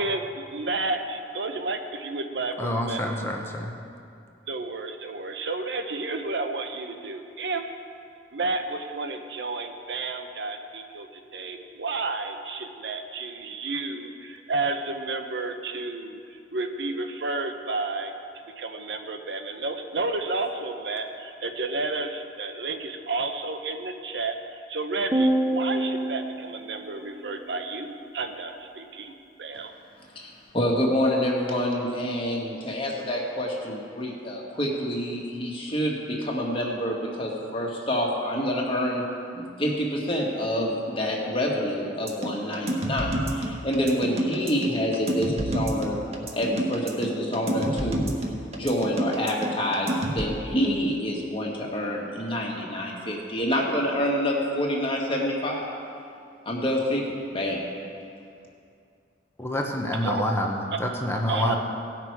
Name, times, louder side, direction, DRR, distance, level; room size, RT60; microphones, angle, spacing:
voice 1, 0.0-3.0 4.5-7.7 8.3-18.1 18.6-29.7 60.0-60.2 60.7-60.8 61.3-61.6, right 3 dB, 75° right, 6 dB, 0.8 m, -31 dB
voice 2, 2.6-3.7 59.4-61.6, left 1 dB, 15° left, 1 dB, 0.8 m, -27 dB
sound 1, 25.1-27.5, right 1 dB, 15° right, 0.6 m, -27 dB
voice 3, 30.2-39.0 39.3-46.0 46.3-48.2 48.5-55.7 56.5-57.6, equal, 30° left, -2 dB, 1.6 m, -27 dB
sound 2, 42.1-50.3, right 1 dB, 40° right, 1.2 m, -29 dB
17.5 x 5.9 x 4.7 m, 2.5 s
head